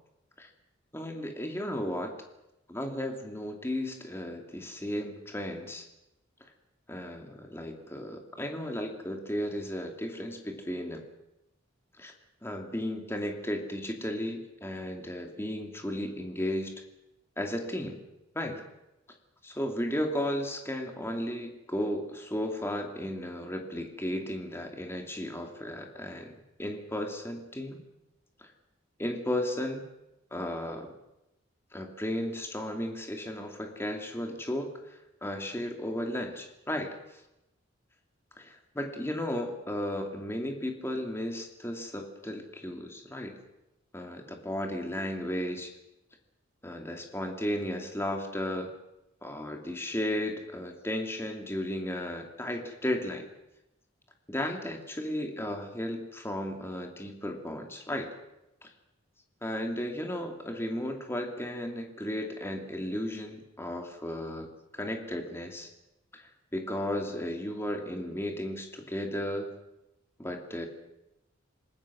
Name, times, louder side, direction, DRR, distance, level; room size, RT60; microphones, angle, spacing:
voice 1, 0.9-2.1 2.7-5.9 6.9-11.0 12.0-12.1 12.4-16.8 17.4-18.0 18.3-18.6 19.4-26.3 26.6-27.8 28.4-28.5 29.0-29.8 30.3-30.9 31.7-34.7 35.2-36.9 38.4-43.3 43.9-45.7 46.6-48.7 49.2-53.3 54.3-58.1 58.6-58.7 59.4-65.7 66.1-69.5 70.2-70.7, left 1 dB, 10° left, 3 dB, 2.7 m, -34 dB
27.5 x 19.5 x 6.2 m, 0.92 s
head